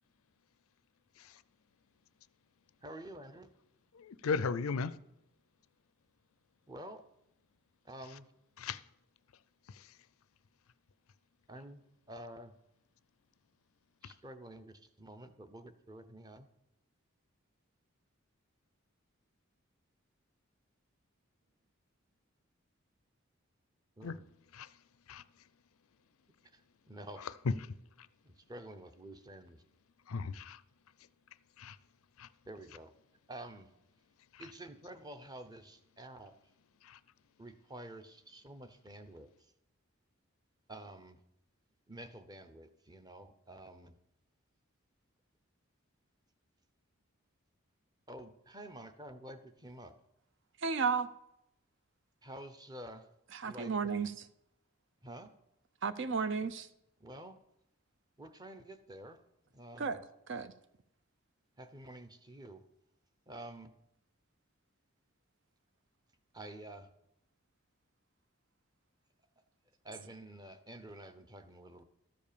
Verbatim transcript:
How are you, Andrew? Good. How are you, man? Well, um, I'm uh, struggling just a moment, but we'll get through it. Hang on. Sure. No, I'm struggling with Lou Sanders. Oh. There we go. Um, it's incredible how this app requires so much bandwidth, um, mental bandwidth, you know. Um, oh, hi, Monica. I'm glad you came up. Hey, y'all. How's uh, Happy mornings. Been? Huh? Happy mornings. Well, we're trying to get there. Um, good, good. Happy mornings to you. Um, I, uh, I've been, uh, Andrew and I have been talking a little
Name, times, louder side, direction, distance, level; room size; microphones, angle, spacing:
voice 1, 2.8-3.5 6.7-7.1 7.8-8.3 11.5-11.8 12.1-12.5 14.0-16.5 24.0-24.3 26.5-26.6 26.9-27.3 28.2-29.6 32.5-32.9 33.3-33.7 34.4-36.3 37.4-39.5 40.7-41.2 41.9-44.0 48.1-50.0 52.2-53.1 53.4-54.1 55.0-55.3 57.0-57.4 58.2-59.2 59.5-60.0 61.6-62.6 63.3-63.7 66.3-66.9 69.8-71.8, right 1 dB, 20° right, 0.8 m, -49 dB
voice 2, 3.9-4.9 8.6-8.8 24.0-24.2 24.5-24.7 25.1-25.2 30.1-30.6 31.6-31.8 32.2-32.3 36.8-37.0, left 5 dB, 85° left, 0.5 m, -36 dB
voice 3, 50.6-51.1 53.3-54.1 55.8-56.7 59.8-60.0 60.3-60.5, right 5 dB, 60° right, 0.6 m, -33 dB
13.5 x 5.2 x 6.9 m
head